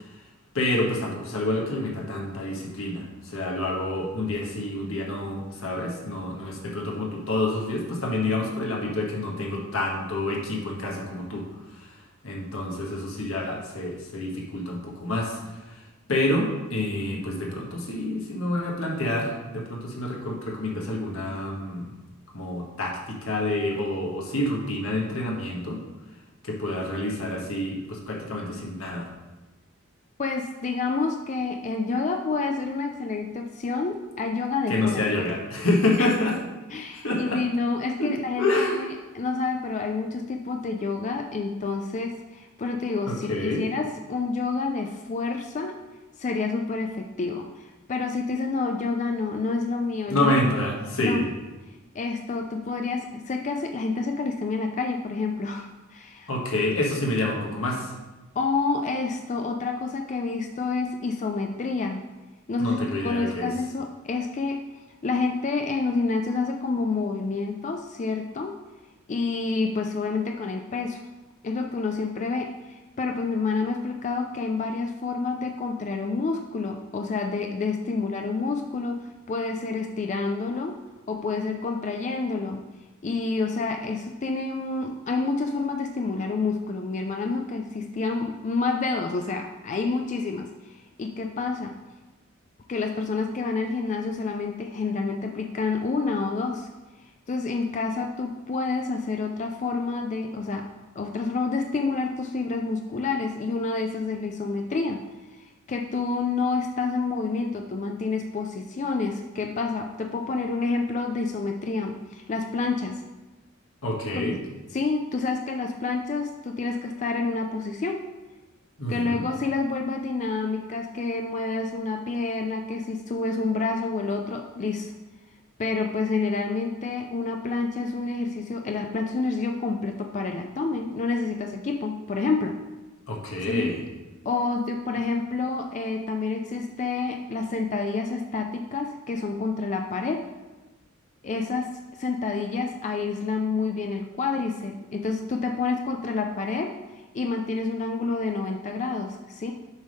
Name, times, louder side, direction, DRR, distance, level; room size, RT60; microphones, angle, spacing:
voice 1, 0.5-11.4 11.7-11.9 12.2-15.4 16.1-21.9 22.3-25.8 26.4-29.0 34.7-36.4 36.9-37.4 38.0-38.1 38.4-39.0 43.1-43.7 50.1-51.3 56.3-57.9 62.6-63.5 113.8-114.4 118.8-119.2 133.1-133.8, left 1 dB, 85° left, -2 dB, 1.4 m, -28 dB
voice 2, 30.2-35.3 36.0-36.1 36.7-38.9 39.1-45.8 46.2-50.4 51.0-51.2 51.9-56.3 58.4-62.0 62.5-64.6 65.0-68.6 69.1-71.0 71.4-79.0 79.3-80.8 81.1-82.6 83.0-91.7 92.7-96.7 97.3-100.7 101.0-105.0 105.4-113.0 114.1-114.3 114.7-118.1 118.9-124.9 125.6-132.6 133.5-133.8 134.2-140.3 141.2-149.5, left 4 dB, 35° left, 3 dB, 0.3 m, -28 dB
7.0 x 3.5 x 5.4 m, 1.1 s
head